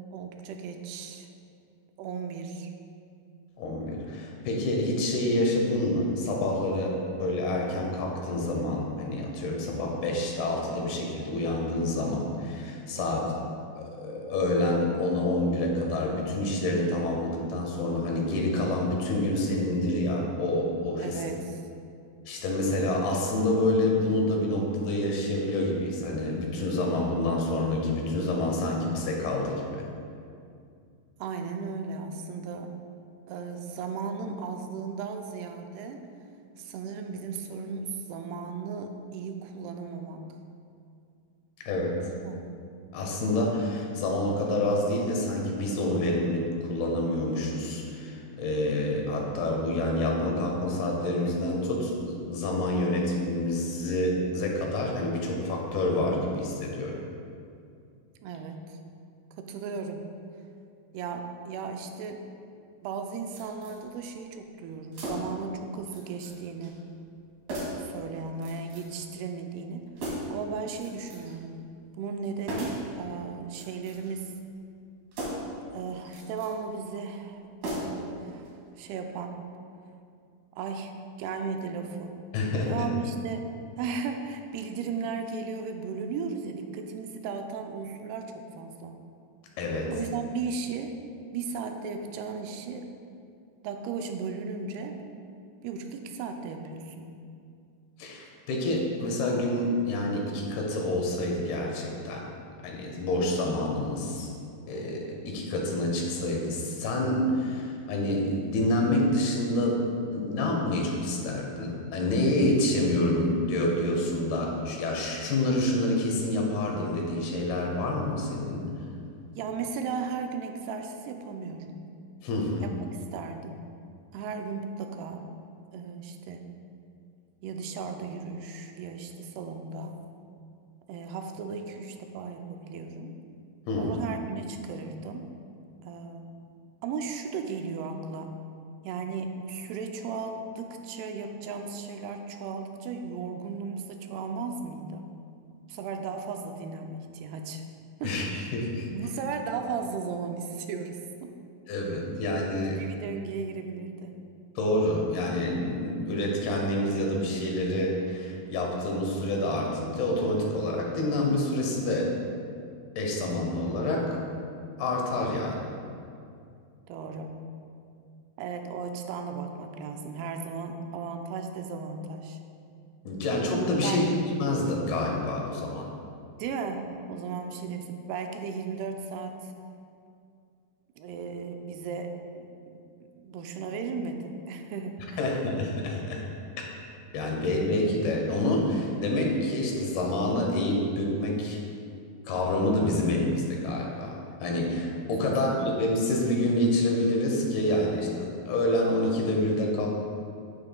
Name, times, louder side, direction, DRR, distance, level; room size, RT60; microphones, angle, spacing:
voice 1, 0.1-1.3 2.0-2.7 13.0-13.3 21.0-21.6 31.2-32.7 33.3-36.1 36.6-40.3 42.1-42.4 58.2-58.8 59.4-60.1 60.9-62.3 62.8-66.9 67.8-69.8 70.3-71.6 71.9-74.3 75.7-77.5 77.8-79.4 80.6-80.9 81.2-82.2 82.7-83.5 83.8-89.0 89.9-91.0 91.3-92.9 93.6-95.0 95.6-97.2 119.4-121.8 122.6-123.7 124.1-125.3 125.7-126.5 127.4-130.0 130.9-133.2 133.8-135.3 135.8-136.3 136.8-138.4 138.8-145.1 145.7-147.7 148.0-148.2 148.9-151.4 152.8-154.2 166.9-167.4 168.4-172.4 173.8-174.2 176.4-179.5 181.0-185.3 195.2-195.7, right 5 dB, 85° right, 5 dB, 2.5 m, -36 dB
voice 2, 3.6-13.3 13.7-21.2 22.3-29.9 41.7-42.0 42.9-57.0 82.3-82.9 89.6-89.9 98.0-102.3 102.6-104.3 104.7-109.8 110.1-118.7 122.2-122.7 133.7-134.0 148.0-148.9 151.7-152.8 154.6-162.1 163.0-164.2 164.8-165.7 173.0-174.1 174.4-175.9 185.2-186.2 187.1-191.6 192.3-199.9, left 1 dB, 80° left, 0 dB, 2.9 m, -27 dB
sound 1, 63.3-63.8 64.9-65.4 65.9-66.4 66.6-66.7 67.5-67.9 68.4-69.0 70.0-70.4 70.8-71.4 72.5-72.9 73.5-74.2 75.1-75.6 76.0-76.5 77.6-78.1 78.4-78.5, equal, 60° right, 2.6 m, -36 dB
9.5 x 8.0 x 2.2 m, 2.4 s
omnidirectional pair, 4.5 m